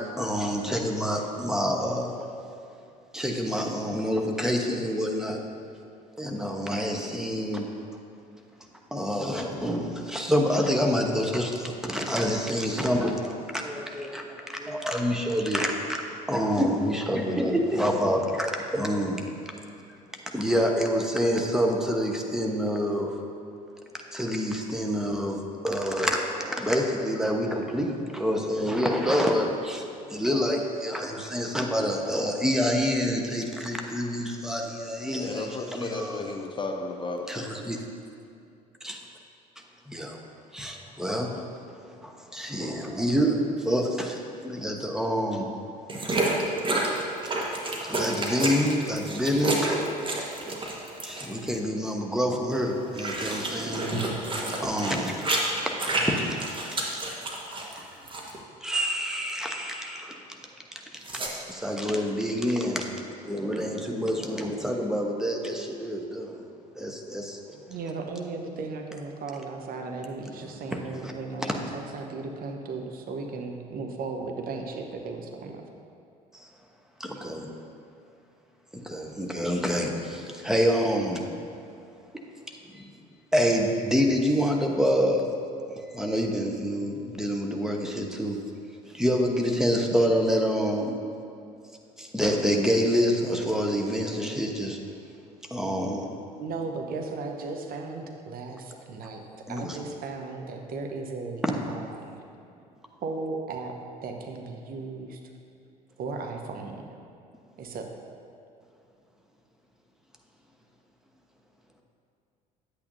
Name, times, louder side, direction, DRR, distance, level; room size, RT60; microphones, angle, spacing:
voice 1, 0.2-2.2 3.1-5.4 6.2-7.6 8.9-16.0 16.3-19.3 20.3-23.1 24.1-36.2 37.3-37.8 38.8-39.0 39.9-40.2 40.5-41.3 42.0-45.5 47.2-47.4 47.8-49.8 51.0-53.9 54.6-55.4 55.8-56.1 58.6-60.2 60.7-60.8 61.1-61.2 61.5-62.9 63.2-66.5 66.7-67.4 71.4-71.5 77.0-77.5 78.7-81.2 82.7-82.9 83.3-85.3 85.9-88.4 88.9-90.9 92.0-94.8 95.5-96.2 99.5-99.7 101.4-101.5, equal, ahead, 1 dB, 1.0 m, -27 dB
voice 2, 35.1-37.3, left 3 dB, 25° left, 3 dB, 0.7 m, -33 dB
sound 1, 45.9-51.5 52.5-57.8 58.1-58.4 61.0-61.3, right 2 dB, 25° right, 1.4 m, -29 dB
voice 3, 67.7-75.6 77.0-77.2 96.4-99.2 99.5-102.2 103.0-103.7 104.0-105.2 106.0-106.9 107.6-107.9, right 3 dB, 45° right, 3 dB, 0.8 m, -36 dB
9.9 x 8.4 x 2.6 m, 2.6 s
figure-of-eight pair, 55°, 21 cm